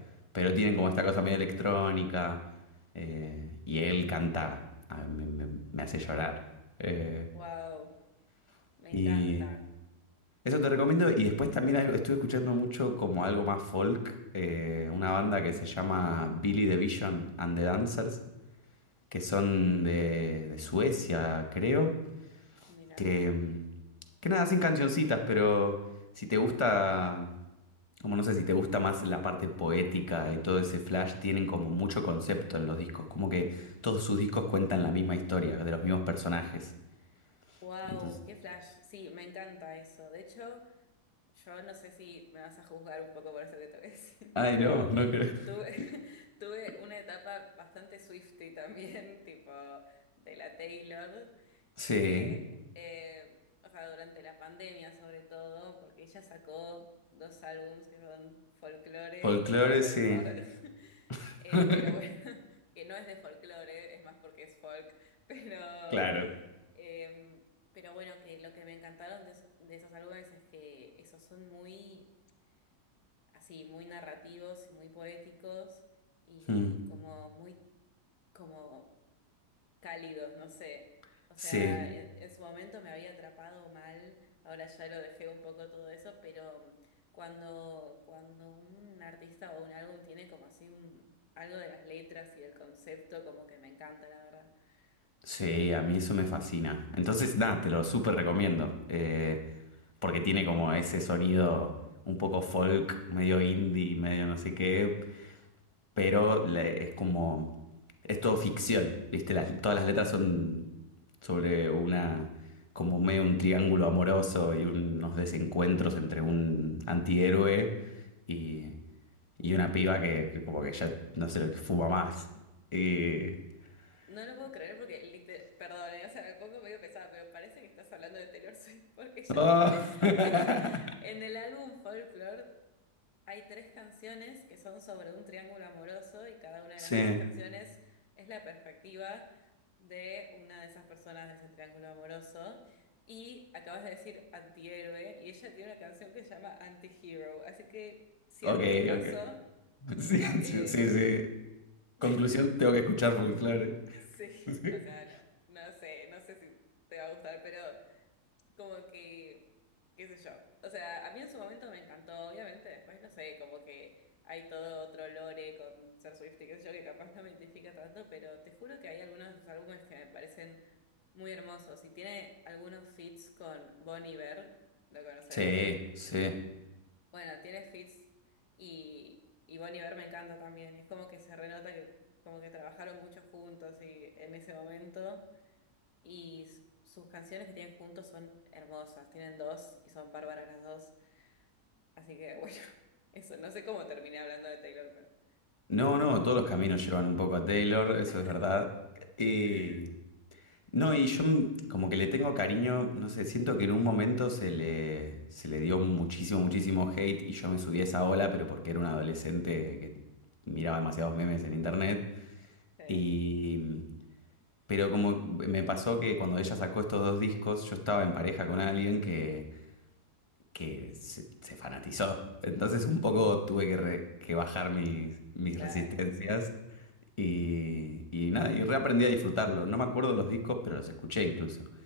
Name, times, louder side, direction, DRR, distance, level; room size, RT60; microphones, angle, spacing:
voice 1, 0.3-2.4 2.9-4.6 4.9-6.3 6.8-7.3 8.9-9.4 10.4-14.0 14.3-18.2 19.1-21.9 23.0-23.6 24.2-25.8 26.2-27.3 28.0-36.7 38.0-38.1 44.4-45.5 51.8-52.3 59.2-60.2 61.1-61.8 65.9-66.3 76.5-76.8 81.4-81.8 95.2-99.4 100.0-101.7 102.1-105.4 106.0-107.5 108.1-110.6 111.2-112.3 112.7-118.7 119.4-122.3 122.7-123.3 129.3-130.6 136.8-137.2 148.4-149.1 149.8-151.2 152.0-154.0 154.5-154.7 175.3-176.3 195.7-198.6 199.2-199.9 200.7-209.9 210.5-212.0 212.9-213.8 214.7-219.4 220.5-226.5 227.2-231.7, left 3 dB, 30° left, 6 dB, 0.6 m, -30 dB
voice 2, 7.3-7.9 8.8-9.7 22.7-23.1 37.6-40.7 41.3-51.6 52.0-52.4 52.7-56.9 57.1-61.1 61.4-66.0 66.7-67.4 67.7-72.0 73.3-75.8 76.3-77.6 78.3-78.9 79.8-80.8 81.3-84.2 84.4-86.7 87.1-91.0 91.4-94.9 124.1-132.5 133.3-139.5 139.8-148.0 148.3-149.4 150.4-150.8 152.0-152.4 154.1-155.2 155.5-156.5 156.9-158.0 158.6-159.4 160.0-163.9 164.2-170.8 171.1-174.5 174.9-175.5 177.1-177.9 178.6-179.1 179.5-181.9 182.3-185.2 186.0-186.6 186.8-191.4 192.0-192.8 193.1-195.1 198.1-198.5 199.4-199.9 212.8-213.0 225.6-225.9, left 6 dB, 70° left, 7 dB, 1.6 m, -46 dB
11.0 x 9.3 x 4.4 m, 0.97 s
omnidirectional pair, 1.8 m